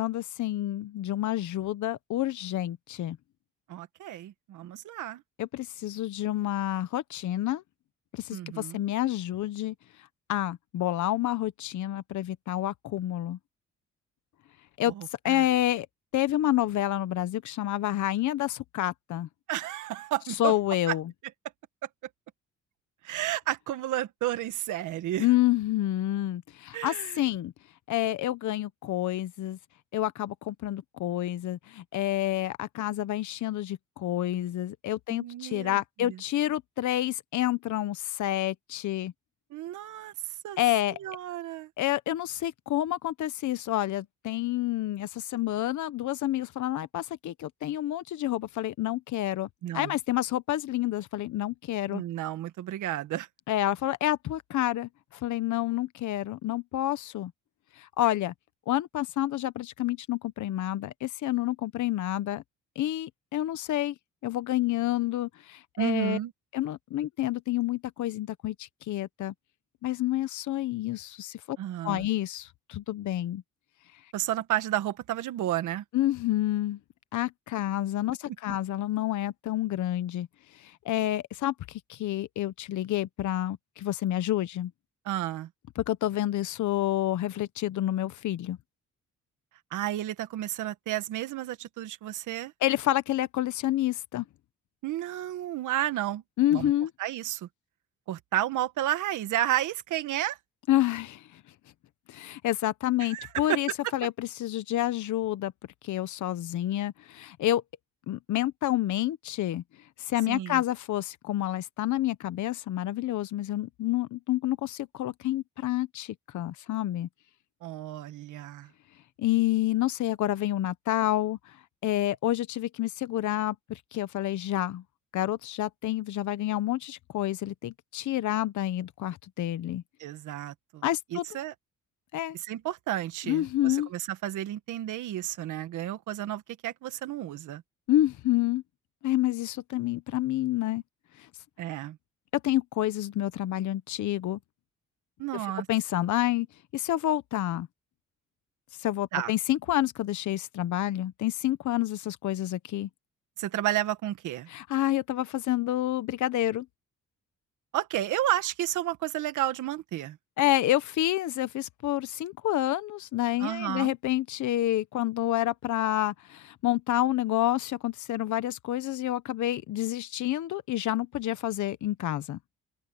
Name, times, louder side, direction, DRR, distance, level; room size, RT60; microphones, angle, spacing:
voice 1, 0.0-3.2 5.4-7.6 8.1-9.7 10.3-13.4 14.8-14.9 15.2-15.9 16.1-19.3 20.4-21.1 25.2-27.5 27.9-29.6 29.9-39.1 40.6-41.0 41.8-49.5 49.7-52.0 53.5-57.3 57.8-58.3 58.7-62.4 62.8-63.9 64.2-66.2 66.5-69.3 69.8-71.6 71.8-73.4 75.9-76.8 77.1-80.3 80.6-84.7 85.8-88.6 92.6-94.2 96.4-96.9 100.7-101.4 102.1-105.5 105.8-107.6 108.1-109.6 110.0-117.1 119.2-121.4 121.8-124.8 125.1-129.8 130.8-131.2 132.1-132.4 133.2-133.9 137.9-138.6 139.0-140.8 141.2-141.3 142.3-144.4 145.7-146.5 146.7-147.7 148.8-152.9 154.5-156.7 160.4-172.4, left 14 dB, 75° left, 1.1 m, -28 dB
voice 2, 3.7-5.2 8.3-8.8 14.9-15.4 19.5-20.5 20.9-21.0 23.0-25.3 26.7-27.2 35.1-36.2 39.5-40.1 40.4-40.6 40.9-41.7 49.6-49.9 51.9-53.3 65.8-66.3 71.6-72.0 74.1-75.8 85.0-85.5 89.7-92.5 94.8-96.2 96.5-96.7 97.0-97.5 98.1-100.4 103.0-103.6 110.3-110.6 117.6-118.7 130.0-130.8 131.1-131.5 132.4-137.6 141.6-142.0 145.2-145.6 149.1-149.3 153.4-154.5 157.7-160.2 163.4-163.9, right 13 dB, 80° right, 1.6 m, -32 dB
open air
cardioid pair, 90°, 30 cm